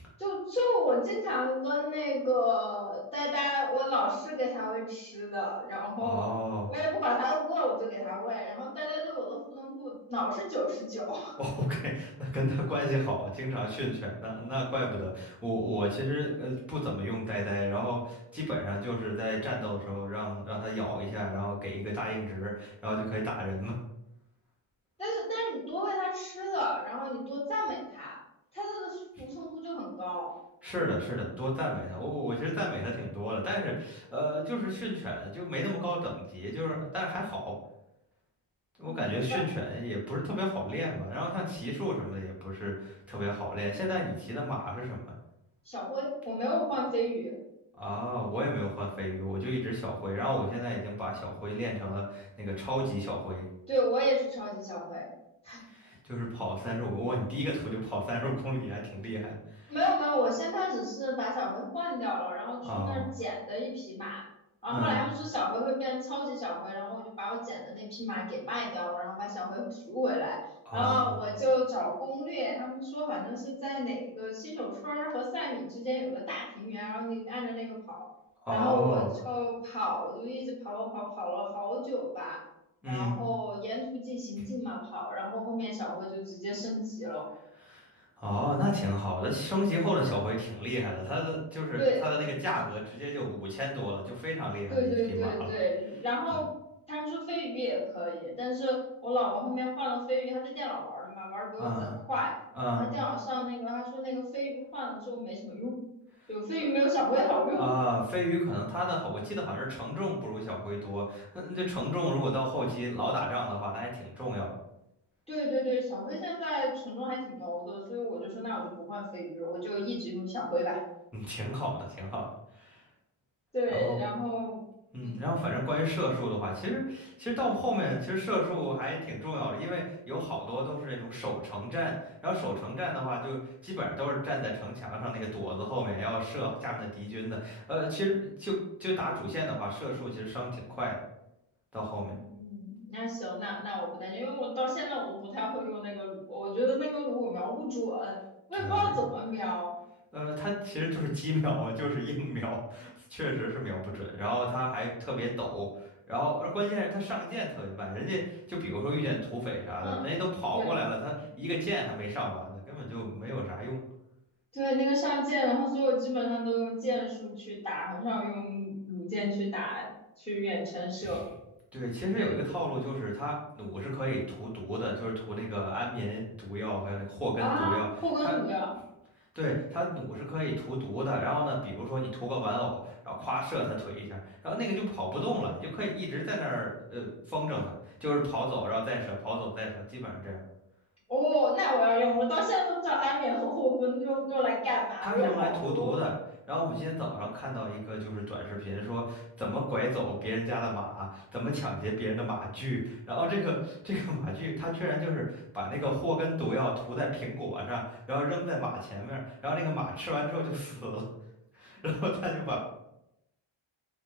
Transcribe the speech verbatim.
就就我经常跟那个呆呆，我老是给他喂吃的，然后哦我也不管他饿不饿，我就给他喂，然后呆呆对我的服从度老是九十九。，OK，那跟他关系好，经常训犬，那那怪不得我我其实呃不怎么用呆呆，然后基本上就是在战斗的时候让让它咬一下，然后给一个大硬直，然后就可以打人嘛。但是但是你多喂他吃的，然后你多赞美他，他的服从度就很高。是的，是的，多赞美它。我我其实赞美它挺多的，但是呃，就是训犬就没那么高等级，就是但是还好，我感觉训犬也不是特别好练吧。然后像骑术什么的也不是特别好练。现在你骑的马是什么？小灰，我没有换飞鱼。啊，我也没有换飞鱼，我就一直小灰。然后我现在已经把小灰练成了那个超级小灰，对，我也是超级小灰。就是跑三十五。哇，你第一个图就跑三十五公里，还挺厉害没有没有，我先开始是把小灰换掉了，然后去那儿啊。捡的一匹马，然后后来他们嗯，说小灰会变超级小灰，然后我就把我捡的那匹马给卖掉了，然后把小灰赎回来，然后我啊，就找攻略，他们说反正是在哪个新手村儿和赛米之间有个大平原，然后你按照那个跑，然后我哦，就跑，就一直跑跑跑跑了好久吧，然嗯。后沿途进行进嘛跑，然后后面小灰就直接升级了。哦，那挺好的。升级后的小灰挺厉害的，它的就是它对，的那个价格直接就五千多了，就非常厉害的一对对匹马了。对对，然后嗯，他们说飞鱼也可以，但是我老公后面换了飞鱼，他在电脑玩的嘛，玩的比我贼嗯快，然后他电嗯脑上那个他说那个飞鱼换了之后没什么用，就飞鱼没有小龟好用。啊，飞鱼可能它的我记得好像是承重不如小灰多，那那这承重如果到后期老打仗的话，那还挺重要的。对对对，小龟现在权重还挺高的，所以我就说那我就不换飞鱼了，我就一直用小龟吧。嗯，挺好的，挺好的。然对，后然后嗯，然后反正关于射术的话，其实其实到后面，其实射术还挺重要的，因为有好多都是那种守城战，然后守城战的话，就基本上都是站在城墙上那个垛子后面要射下面的敌军的。呃，其实就就打主线的话，射术其实伤挺快的，到后面。嗯，那行，那那我不担心，因为我到现在我都不太会用那个炉，我觉得那个炉我瞄不准，我也不知道怎么瞄。呃，它其实就是鸡瞄，就是硬瞄，确实是瞄不准。然后它还特别陡，然后而关键是它上箭特别慢，人家就比如说遇见土匪啥的，人嗯，家都跑过对来了，他一个箭还没上完呢，根本就没有啥用。对，那个上箭，然后所以我基本上都用箭术去打，很少用弩箭去打，去远程射。对，其实有一个套路，就是它弩是可以涂毒的，就是涂那个安眠毒药，还有那个祸根毒啊，药。后跟它弩呀，对，它弩是可以涂毒的，然后呢，比如说你涂个玩偶，然后夸射它腿一下，然后那个就跑不动了，你就可以一直在那儿呃风筝它，就是跑走，然后再射，跑走再射，基本上这样。哦，那我要用，我到现在都不知道安眠和后跟用用来干嘛，我有它是用来好多。涂毒的。然后我今天早上看到一个就是短视频，说怎么拐走别人家的马，怎么抢劫别人的马具。然后这个这个马具，它居然就是把那个祸根毒药涂在苹果上，然后扔在马前面，然后那个马吃完之后就死了，然后他就把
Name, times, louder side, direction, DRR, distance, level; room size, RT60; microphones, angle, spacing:
voice 1, 0.2-6.3 6.7-11.3 25.0-28.2 28.5-30.3 38.8-39.0 39.3-39.4 45.6-47.4 53.7-55.1 55.4-55.6 59.7-64.2 64.6-70.4 70.7-78.0 78.5-82.4 82.8-87.2 91.8-92.0 94.7-96.5 96.9-102.4 102.7-105.8 106.3-107.6 115.3-120.8 123.5-124.6 125.0-125.2 142.4-148.2 148.5-149.7 159.8-160.1 160.5-160.8 164.5-169.9 170.2-171.2 172.1-172.4 177.4-178.7 191.1-195.9, equal, 10° left, -7 dB, 1.1 m, -32 dB
voice 2, 6.0-6.7 11.4-23.7 30.6-37.5 38.8-45.0 47.8-53.5 55.6-59.7 62.6-63.1 64.7-65.0 70.7-71.1 78.4-79.1 82.8-83.1 87.6-95.5 101.6-102.0 102.5-102.9 106.2-106.3 106.6-106.7 107.6-114.5 121.1-122.3 122.5-122.9 123.7-124.0 124.9-141.0 141.7-142.2 148.5-149.0 150.1-163.8 171.0-171.2 171.7-177.9 178.2-178.4 179.3-190.4 195.0-196.1 196.5-211.0 211.5-212.6, equal, 5° right, -6 dB, 0.7 m, -33 dB
2.2 x 2.2 x 3.0 m, 0.83 s
wide cardioid pair, 120°, 49 cm